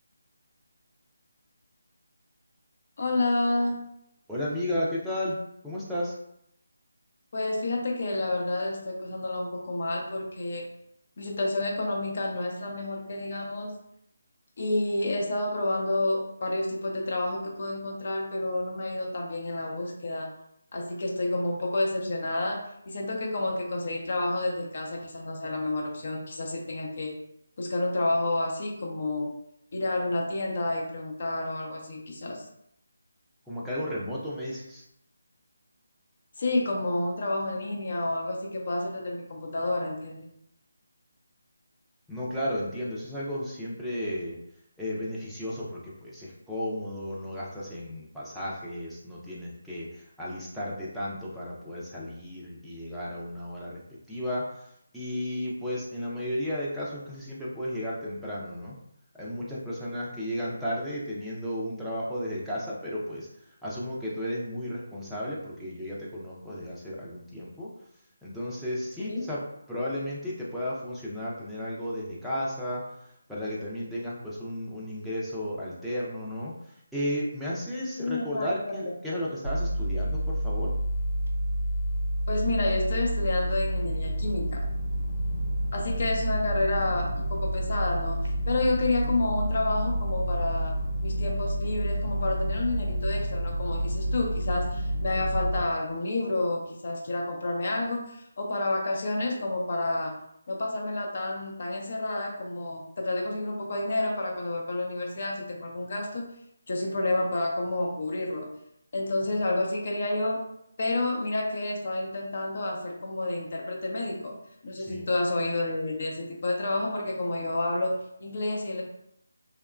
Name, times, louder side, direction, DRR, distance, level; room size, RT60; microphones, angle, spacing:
voice 1, 3.0-3.8 7.3-10.6 11.2-13.7 14.6-20.3 20.7-27.1 27.6-29.3 29.7-32.4 36.4-40.3 69.0-69.2 78.0-78.8 82.3-84.6 85.7-90.8 91.0-100.1 100.5-106.3 106.7-108.5 108.9-110.4 110.8-114.3 114.6-118.8, left 2 dB, 50° left, -1 dB, 0.7 m, -29 dB
voice 2, 4.3-5.4 5.6-6.1 33.5-34.8 42.1-44.4 44.8-53.8 54.1-54.7 54.9-58.8 59.2-63.3 63.6-67.7 68.2-69.4 69.7-72.8 73.3-76.5 76.9-80.7 114.9-115.1, equal, ahead, -9 dB, 0.5 m, -33 dB
sound 1, 79.4-95.6, equal, 65° right, 0.6 m, -29 dB
2.8 x 2.1 x 2.4 m, 0.74 s
figure-of-eight pair, 155°, 0 cm